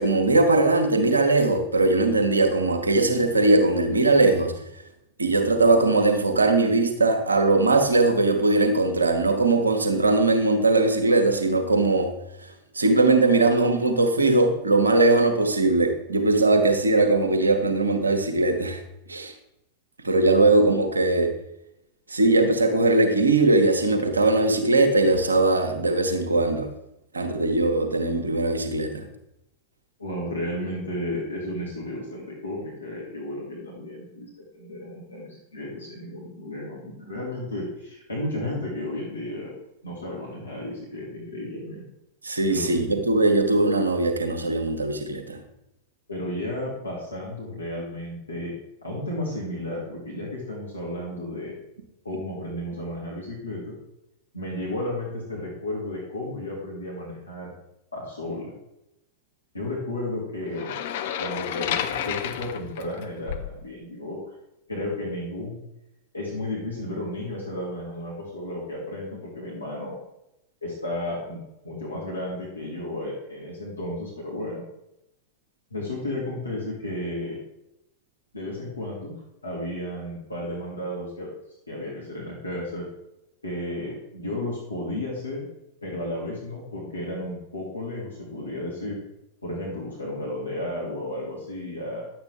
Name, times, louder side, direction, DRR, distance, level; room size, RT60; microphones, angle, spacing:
voice 1, 0.0-4.5 5.2-12.1 12.7-18.8 19.1-19.3 20.0-21.3 22.1-26.7 27.1-29.1 42.2-45.4, right 2 dB, 75° right, 5 dB, 1.1 m, -20 dB
voice 2, 30.0-39.5 39.8-41.9 42.5-42.9 46.1-48.5 48.8-51.5 52.0-53.8 54.3-57.5 57.9-58.5 59.5-60.8 61.2-64.3 64.7-65.6 66.1-70.0 70.6-74.6 75.7-77.4 78.3-79.1 79.4-81.3 81.7-82.9 83.4-85.5 85.8-89.0 89.4-92.0, left 1 dB, 80° left, -4 dB, 2.4 m, -33 dB
sound 1, 60.5-63.6, left 10 dB, 55° left, 0.6 m, -30 dB
10.0 x 8.0 x 3.5 m, 0.85 s
figure-of-eight pair, 90°, 0 cm